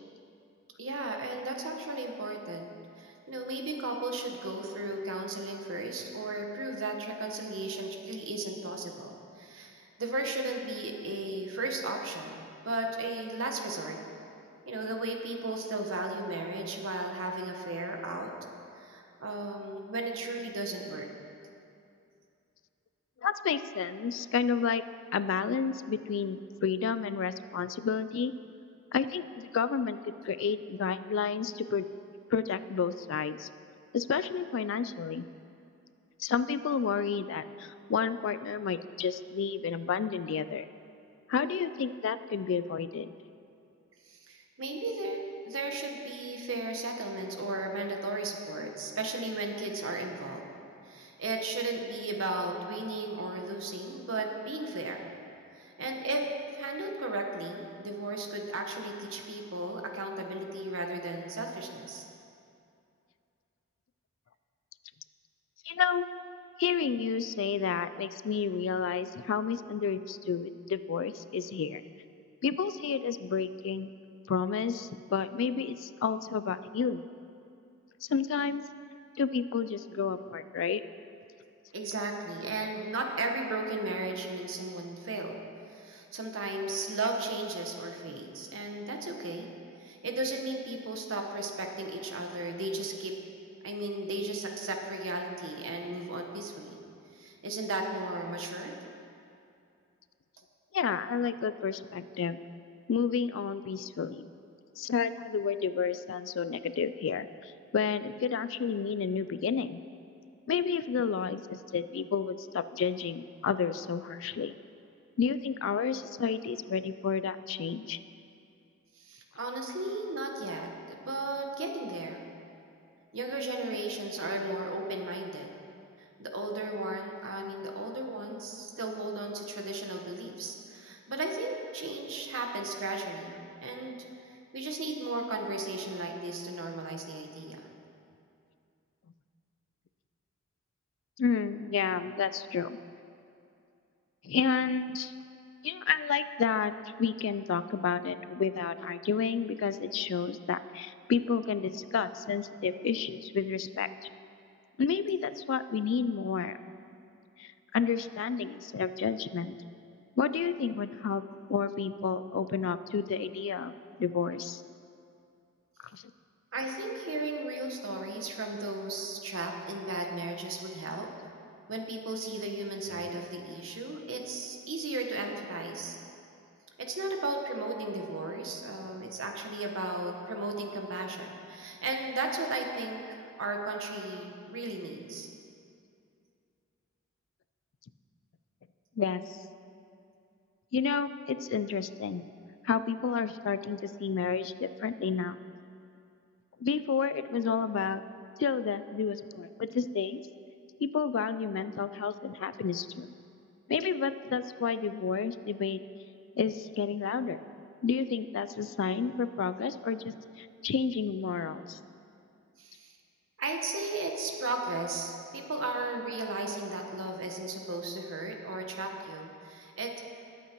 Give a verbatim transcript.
Yeah, and that's actually important. You know, maybe couples should go through counseling first or prove that reconciliation really isn't possible. Divorce shouldn't be a first option, but a last resort. You know, the way people still value marriage while having a affair out um, when it truly doesn't work. That makes sense. Kind of like a balance between freedom and responsibility. I think the government could create guidelines to pro- protect both sides, especially financially. Some people worry that one partner might just leave and abandon the other. How do you think that could be avoided? Maybe there there should be fair settlements or mandatory support, especially when kids are involved. It shouldn't be about winning or losing, but being fair. And if handled correctly, divorce could actually teach people accountability rather than selfishness. You know, hearing you say that makes me realize how misunderstood divorce is here. People see it as breaking promise, but maybe it's also about healing. Sometimes two people just grow apart, right? Exactly. And not every broken marriage means someone failed. Sometimes love changes or fades, and that's okay. It doesn't mean people stop respecting each other. They just keep, I mean, they just accept reality and move on peacefully. Isn't that more mature? Yeah, I like that perspective. Moving on peacefully. Sad how the word divorce sounds so negative here, when it could actually mean a new beginning. Maybe if the law existed, people would stop judging others so harshly. Do you think our society is ready for that change? Honestly, not yet, but getting there. Younger generations are more open-minded. The older one, I mean, the older ones still hold on to traditional beliefs. But I think change happens gradually, and we just need more conversation like this to normalize the idea. Hmm, yeah, that's true. And, you know, I like that we can talk about it without arguing because it shows that people can discuss sensitive issues with respect. And maybe that's what we need more understanding instead of judgment. What do you think would help more people open up to the idea of divorce? I think hearing real stories from those trapped in bad marriages would help. When people see the human side of the issue, it's easier to empathize. It's not about promoting divorce, um, it's actually about promoting compassion. And that's what I think our country really needs. Yes. You know, it's interesting how people are starting to see marriage differently now. Before, it was all about till death do us part, but these days, people value mental health and happiness too. Maybe but that's why divorce debate is getting louder. Do you think that's a sign for progress or just changing morals? I'd say it's progress. People are realizing that love isn't supposed to hurt or trap you. It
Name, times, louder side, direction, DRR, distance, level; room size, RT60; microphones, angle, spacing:
voice 1, 0.8-2.7 3.0-14.0 14.7-18.3 18.8-21.1 44.1-50.5 50.8-55.1 55.5-56.3 56.5-62.0 81.7-85.4 85.7-89.5 89.8-93.1 93.6-96.8 97.1-98.8 119.0-122.2 123.1-125.5 126.2-133.3 133.6-137.7 166.5-171.1 171.7-176.0 176.8-185.3 212.6-212.9 213.4-220.0, right 2 dB, 75° right, 3 dB, 1.2 m, -35 dB
voice 2, 23.2-24.8 25.1-28.3 28.9-31.9 32.3-33.5 33.9-35.3 36.2-40.7 41.3-43.1 65.6-66.1 66.6-71.8 72.4-73.9 74.3-77.1 78.1-78.6 79.2-80.8 100.7-102.4 102.9-104.3 104.8-109.8 110.5-114.5 115.2-118.0 127.3-127.5 141.2-142.8 144.2-145.1 145.6-154.1 154.8-156.6 157.4-159.5 160.2-161.2 161.5-164.6 165.9-166.0 172.9-173.0 189.0-189.4 190.7-192.3 192.6-195.4 196.6-198.0 198.4-200.2 200.8-203.1 203.7-205.8 206.4-207.4 207.8-211.8, left 6 dB, 70° left, 14 dB, 0.3 m, -31 dB
20.0 x 8.3 x 3.0 m, 2.5 s
head